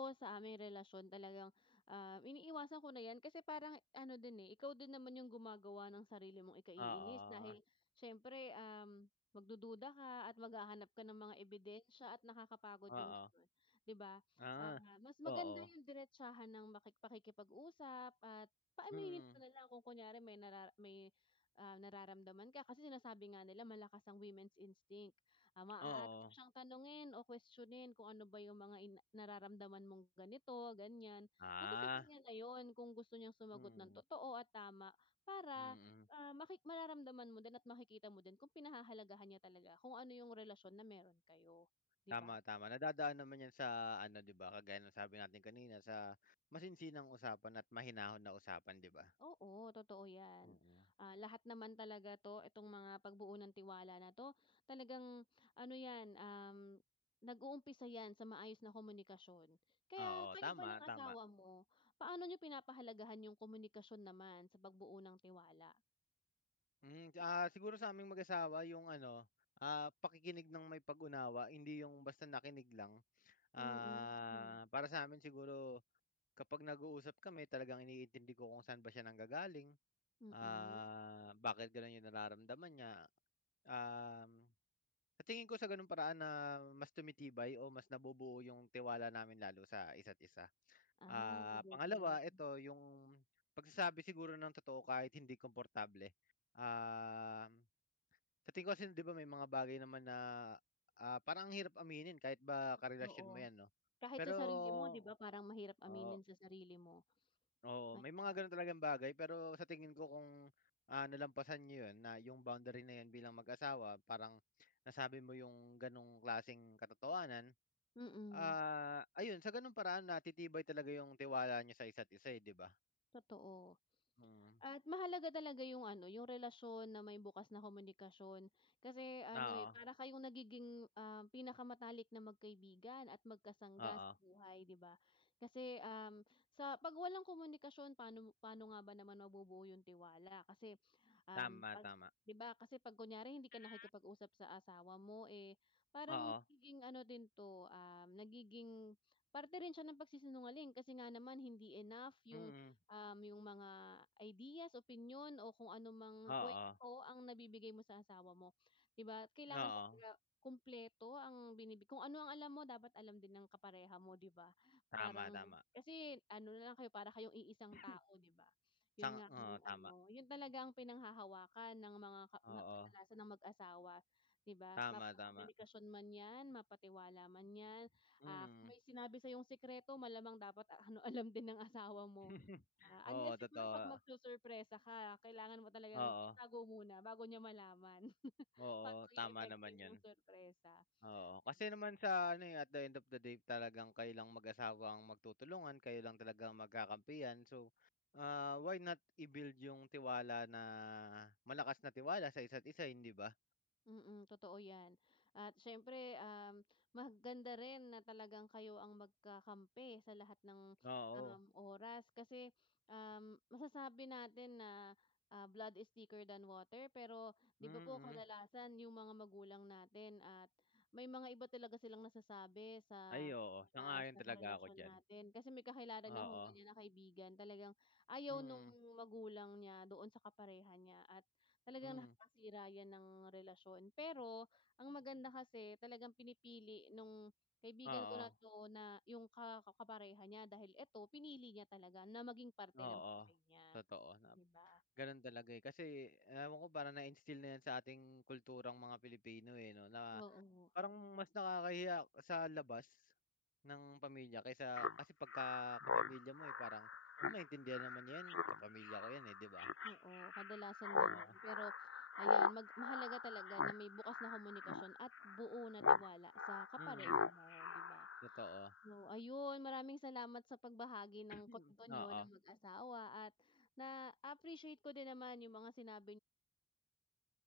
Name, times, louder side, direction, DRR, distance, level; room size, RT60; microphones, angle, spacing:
voice 1, 0.0-9.1 9.3-18.5 18.8-31.5 31.8-41.7 42.2-42.4 49.2-56.8 57.2-59.6 59.9-65.7 73.6-74.6 80.2-80.8 91.0-92.1 103.0-103.5 104.0-107.0 107.9-108.0 118.0-118.5 123.1-123.8 124.4-141.8 142.3-146.3 146.6-160.2 160.4-175.0 175.4-182.3 182.8-186.1 186.4-188.1 188.5-190.8 191.1-191.3 203.9-223.3 223.8-237.3 237.6-243.0 243.5-243.8 244.4-244.8 250.1-250.7 259.8-268.5 268.8-276.2, left 3 dB, 25° left, 0.6 m, -52 dB
voice 2, 6.8-7.5 12.9-13.3 14.4-14.8 15.2-15.7 18.9-19.3 25.8-26.3 31.4-32.0 33.5-34.0 35.6-35.9 42.1-49.1 50.4-50.8 60.0-61.1 66.8-69.2 69.6-75.8 76.4-79.8 80.3-83.1 83.6-84.5 85.3-93.2 93.6-96.1 96.5-97.6 98.5-100.6 101.0-103.7 104.2-105.0 105.9-106.2 107.6-110.5 110.9-114.4 114.9-117.5 118.3-122.7 124.2-124.6 129.3-129.7 133.8-134.1 141.3-142.1 143.6-143.9 146.1-146.4 152.3-152.7 156.3-156.7 159.5-159.9 164.9-165.6 167.7-168.0 169.0-169.9 172.4-172.9 174.8-175.5 178.2-178.7 182.2-184.0 185.9-186.4 188.6-190.0 191.0-197.7 198.1-203.3 210.8-211.4 217.6-218.2 223.1-225.0 226.1-226.5 228.3-228.6 231.8-232.1 237.8-238.3 242.8-243.3 243.7-244.4 245.0-250.2 250.7-252.9 253.6-254.9 255.2-256.9 257.2-259.7 261.0-261.3 266.8-267.2 268.2-268.7 271.3-271.6 271.9-272.3, left 4 dB, 40° left, 1.2 m, -46 dB
Speech synthesizer, 254.8-266.1 266.4-268.6, left 6 dB, 70° left, 0.7 m, -41 dB
open air
head